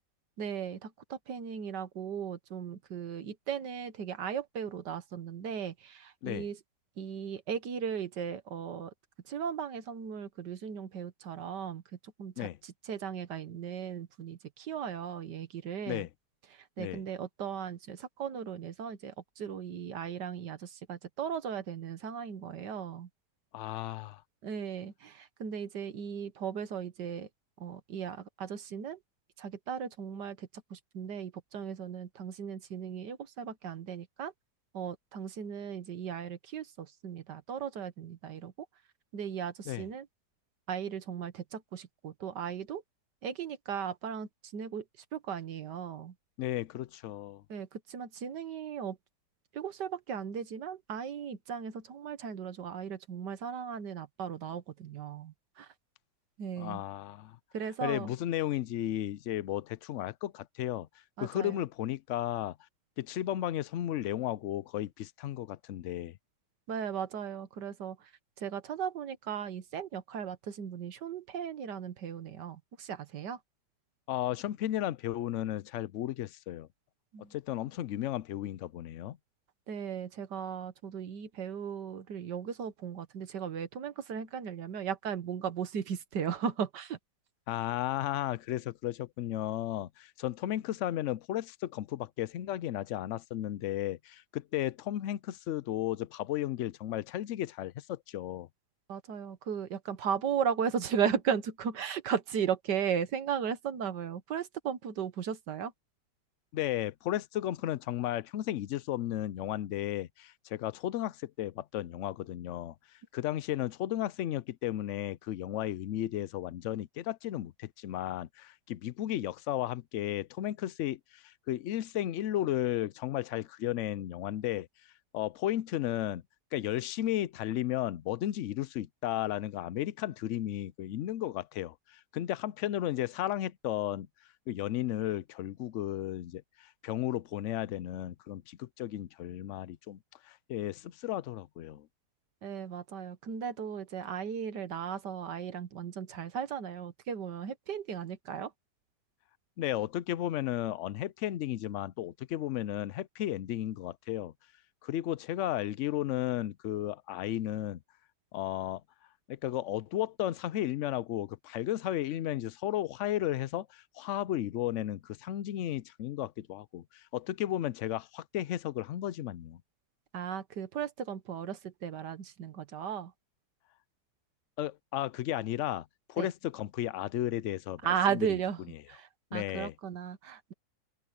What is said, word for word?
네. 다코타 패닝이라고 좀 그 이때는 되게 아역 배우로 나왔었는데 네. 이 이 아기를 이제 어 그 칠 번 방의 선물 그 류순용 배우처럼 그 조금 자 네. 지체 장애가 있는 분이 이제 키워요, 이 아기를. 네. 네, 네. 근데 어떠한 이제 사건으로 인해서 이제 억지로 이 아이랑 이 아저씨가 이제 떨어져야 되는 상황인 거예요. 아, 네. 근데 이제 이 법에서 이제 어, 이 아, 아저씨는 자기 딸을 정말 되찾고 싶은데 이 법정에서는 당신은 지능이 일곱 살밖에 안 되니까 어, 당신은 이제 이 아이를 키울 수 없습니다. 떨어져야 됩니다. 이러고. 근데 이 네. 아저씨는 아이를 정말 되찾고 싶고 또 아이도 애기니까 아빠랑 지내고 싶을 거 아니에요. 네, 그렇죠. 네, 그치만 지능이 없, 일곱 살밖에 안 되지만 아이 입장에서 정말 잘 놀아주고 아이를 정말 사랑하는 아빠로 나오거든요. 네. 아, 그래, 그래서, 무슨 내용인지 이제 뭐 대충 알 것 같아요. 그 맞아요. 흐름을 보니까 칠 번 방의 선물 내용하고 거의 비슷한 것 같은데, 네, 맞아요. 그래서 제가 찾아보니까 이 샘 역할 맡으신 분이 쇼 펜이라는 배우네요. 혹시 아세요? 아, 션 펜이라는 배우는 잘 모르겠어요. 어쨌든 엄청 유명한 배우인가 보네요. 네, 제가, 저도 이 배우를 여기서 본 것 같은데, 제가 왜 톰 행크스를 헷갈렸냐면, 약간 뭔가 모습이 비슷해요. 아, 그래서 그러셨군요. 전 톰 행크스 하면은 포레스트 검프밖에 생각이 나지 않았었는데, 그때 톰 행크스도 저 바보 연기를 정말 찰지게 잘 했었죠. 맞아요. 그 약간 바보라고 해서 제가 약간 조금 같이 이렇게 생각을 했었나 봐요. 프레스트 검프도 보셨어요? 네, 포레스트 검프는 정말 평생 잊을 수 없는 영화인데 제가 초등학생 때 봤던 영화거든요. 그 당시에는 초등학생이었기 때문에 그 영화의 의미에 대해서 완전히 깨닫지는 못했지만 이렇게 미국의 역사와 함께 톰 행크스의 그 일생일로를 정말 잘 그려낸 영화인데 어, 포인트는 그러니까 열심히 달리면 뭐든지 이룰 수 있다라는 그 아메리칸 드림이 그 있는 것 같아요. 근데 한편으로 이제 사랑했던 그 연인을 결국은 이제 병으로 보내야 되는 그런 비극적인 결말이 좀 예, 씁쓸하더라고요. 네, 맞아요. 근데도 이제 아이를 낳아서 아이랑 완전 잘 살잖아요. 어떻게 보면 해피엔딩 아닐까요? 네, 어떻게 보면은 언해피 엔딩이지만 또 어떻게 보면은 해피 엔딩인 것 같아요. 그리고 제가 알기로는 그 아이는 어 그러니까 그 어두웠던 사회 일면하고 그 밝은 사회 일면이 이제 서로 화해를 해서 화합을 이루어내는 그 상징이 장인 것 같기도 하고 어떻게 보면 제가 확대 해석을 한 거지만요. 아, 그 포레스트 검프 어렸을 때 말하시는 거죠? 어, 아, 그게 아니라 네. 포레스트 검프의 아들에 대해서 아, 말씀드린 아들요. 부분이에요. 아, 네. 그렇구나.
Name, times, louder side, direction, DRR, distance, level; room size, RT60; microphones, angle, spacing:
voice 1, 0.4-6.6 7.0-8.9 9.3-11.8 12.2-16.1 16.5-23.1 24.4-27.3 27.6-29.0 29.4-34.3 34.7-38.5 39.1-40.1 40.7-42.8 43.2-44.8 45.1-46.1 47.5-49.0 49.5-55.7 56.4-56.8 57.5-58.1 61.2-61.6 66.7-68.0 68.4-73.4 77.1-77.3 79.7-87.0 98.9-105.7 142.4-148.5 170.1-173.1 176.2-176.3 177.8-180.5, right 7 dB, 85° right, 1.8 m, -36 dB
voice 2, 23.5-24.2 39.7-39.9 46.4-47.4 56.6-57.4 57.8-60.9 61.2-62.6 63.0-66.2 74.1-76.7 77.3-79.2 87.5-98.5 106.5-112.7 113.1-124.7 125.1-126.2 126.5-134.1 134.5-140.0 140.3-141.9 149.6-154.3 154.8-157.8 158.3-158.8 159.3-166.8 167.1-169.6 174.6-178.3 179.3-179.7, left 13 dB, 65° left, 0.7 m, -34 dB
open air
omnidirectional pair, 1.8 m